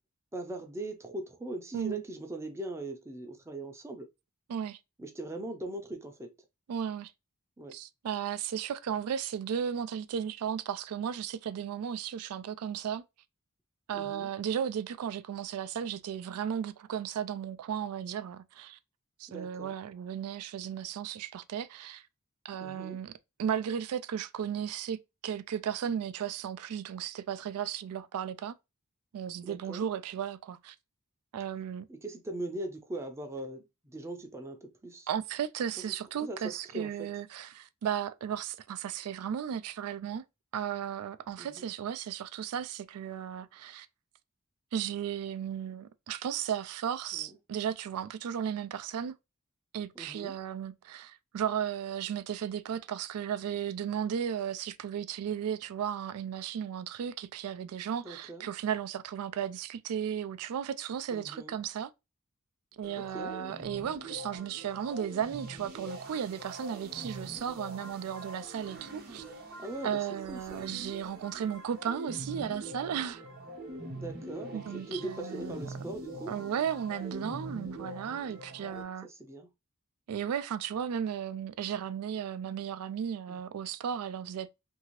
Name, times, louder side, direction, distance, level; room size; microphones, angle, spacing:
voice 1, 0.3-4.1 5.0-6.3 7.6-7.8 13.9-14.3 19.3-19.8 22.6-23.0 29.4-29.9 31.9-35.1 36.2-37.1 41.4-41.6 47.1-47.3 50.0-50.4 58.0-58.5 61.1-61.5 63.1-63.3 69.6-70.6 73.9-76.3 79.0-79.5 83.3-83.4, right 2 dB, 10° right, 0.5 m, -40 dB
voice 2, 6.7-7.1 7.7-13.0 13.9-18.8 19.2-22.1 22.4-23.1 23.4-28.6 29.1-30.8 31.3-31.9 35.1-40.2 40.5-43.9 44.7-49.1 49.7-61.9 62.8-69.2 69.8-73.2 74.5-75.6 76.3-79.1 80.1-84.5, right 8 dB, 90° right, 0.3 m, -35 dB
sound 1, 62.8-78.8, right 1 dB, 45° right, 0.7 m, -44 dB
2.8 x 2.6 x 2.9 m
head